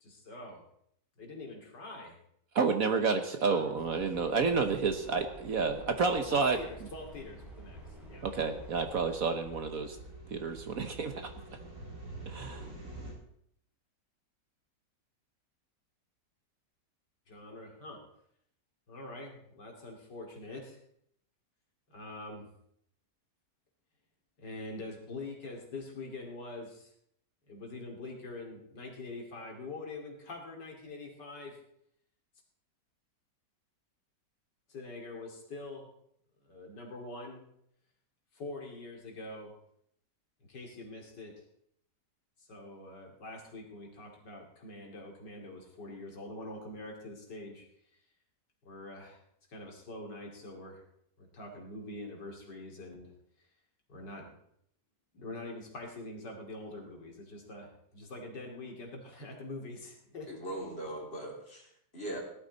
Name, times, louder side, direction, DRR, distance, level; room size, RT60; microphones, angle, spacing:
voice 1, 0.0-0.6 1.2-2.2 3.5-3.7 6.3-7.8 8.1-8.3 17.3-18.0 18.9-20.8 21.9-22.5 24.4-26.9 27.5-31.6 34.7-35.9 36.4-37.5 38.3-39.5 40.4-41.4 42.4-47.7 48.6-49.2 49.5-50.8 51.2-53.1 53.9-54.3 55.1-60.3, left 2 dB, 70° left, 0 dB, 3.1 m, -44 dB
voice 2, 2.5-6.6 8.2-10.0 10.3-11.1 12.3-12.7, right 4 dB, 55° right, 6 dB, 1.3 m, -30 dB
sound 1, 3.7-9.1, right 1 dB, ahead, 5.1 m, -51 dB
sound 2, 4.8-13.1, right 2 dB, 75° right, 6.1 m, -49 dB
voice 3, 60.3-62.2, right 1 dB, 35° left, -2 dB, 3.8 m, -40 dB
18.0 x 12.5 x 4.0 m, 0.72 s
omnidirectional pair, 1.9 m